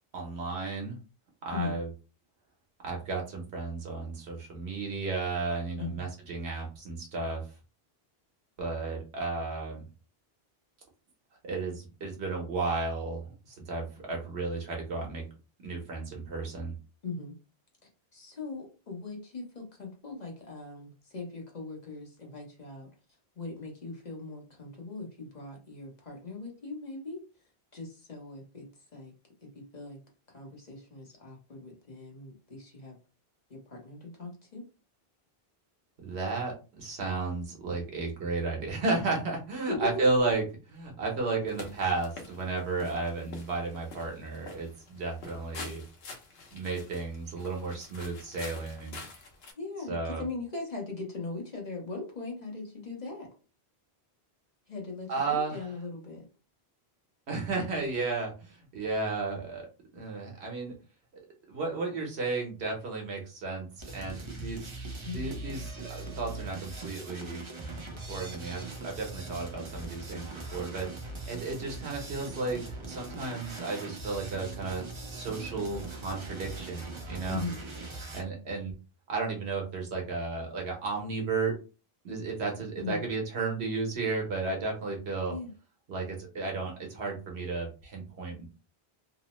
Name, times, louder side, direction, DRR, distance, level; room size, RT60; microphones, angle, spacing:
voice 1, 0.1-1.0 1.4-1.9 2.8-7.4 8.6-9.8 11.4-15.2 15.6-16.7 36.0-45.8 46.5-49.0 49.9-50.2 55.1-55.6 57.3-59.7 59.9-60.7 61.5-64.7 65.1-67.4 68.1-70.9 71.2-77.4 78.1-78.7 79.1-81.5 82.0-85.3 85.9-88.5, right 3 dB, 85° right, 1 dB, 1.2 m, -33 dB
voice 2, 17.0-17.3 18.1-22.9 23.4-27.2 27.7-28.6 28.9-29.1 29.4-30.0 30.3-33.0 33.5-34.6 39.6-39.9 49.5-53.3 54.7-56.2 65.0-65.3 77.3-77.6 82.8-83.0 85.3-85.5, left 3 dB, 45° left, 0 dB, 0.9 m, -39 dB
sound 1, 41.5-49.5, left 3 dB, 75° left, 0.9 m, -47 dB
sound 2, 63.8-78.2, right 3 dB, 35° right, 0.6 m, -41 dB
3.0 x 2.0 x 3.0 m, 0.33 s
omnidirectional pair, 1.0 m